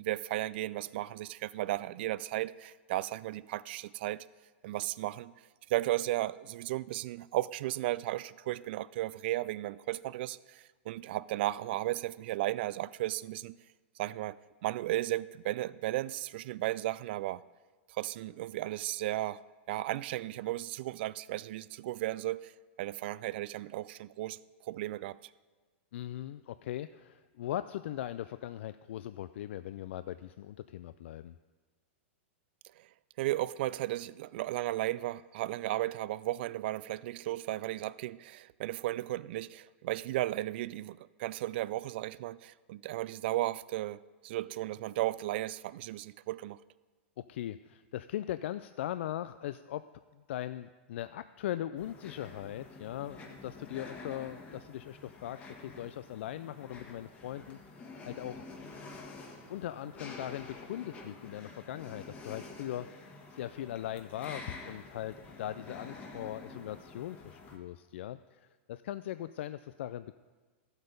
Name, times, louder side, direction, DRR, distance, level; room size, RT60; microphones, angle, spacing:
voice 1, 0.0-4.2 4.6-5.3 5.7-13.6 14.0-17.4 17.9-19.4 19.7-22.5 22.8-25.2 32.8-32.9 33.2-46.6, right 16 dB, 55° right, 19 dB, 0.3 m, -35 dB
voice 2, 25.9-31.3 47.2-49.9 50.2-57.6 58.1-58.4 59.5-70.1, left 12 dB, 70° left, 13 dB, 0.3 m, -40 dB
woman breathing, 51.8-67.6, left 3 dB, 20° left, 1.4 m, -49 dB
13.0 x 8.0 x 5.2 m, 1.3 s
supercardioid pair, 145°, 7 cm